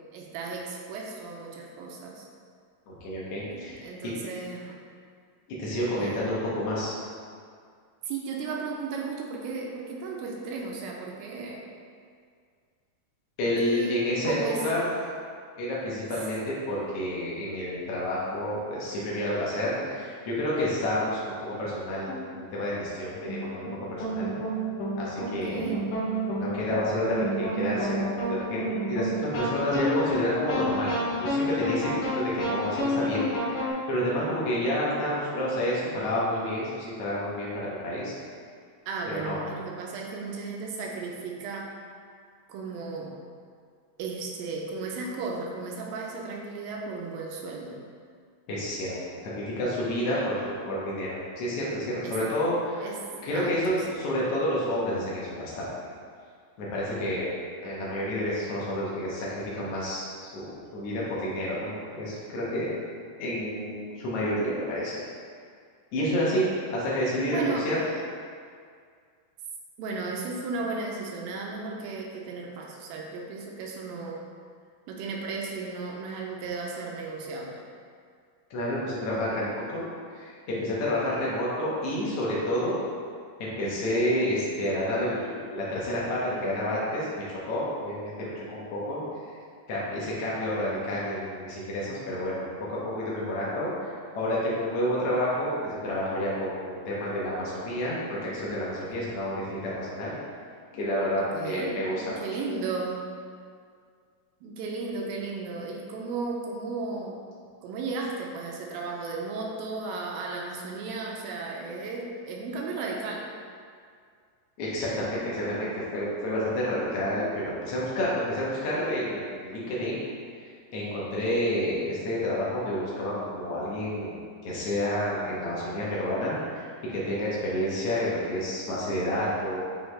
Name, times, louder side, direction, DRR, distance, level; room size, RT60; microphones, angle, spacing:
voice 1, 0.1-2.3 3.5-4.8 6.0-6.3 8.1-11.7 13.4-14.0 14.2-14.6 25.3-25.8 38.9-41.7 42.5-43.2 44.0-47.8 52.0-52.2 52.8-53.0 53.3-54.0 67.3-68.0 69.8-74.3 74.9-77.7 98.9-99.0 101.2-103.0 104.4-107.2 107.6-113.3, right 4 dB, 80° right, -1 dB, 2.2 m, -35 dB
voice 2, 2.9-4.1 5.6-6.9 13.4-14.4 14.6-14.9 15.6-24.3 25.0-25.6 26.4-38.1 39.1-39.4 48.5-48.9 49.2-52.9 53.2-55.7 56.6-57.3 57.6-60.0 60.3-62.7 63.2-65.0 65.9-67.8 78.5-82.7 83.4-89.4 89.7-100.2 100.7-102.0 114.6-120.0 120.7-129.6, left 1 dB, 80° left, -7 dB, 1.3 m, -29 dB
sound 1, 22.1-22.4 23.3-33.7, equal, 65° left, 2.3 m, -30 dB
9.6 x 3.2 x 3.2 m, 2.1 s
omnidirectional pair, 4.4 m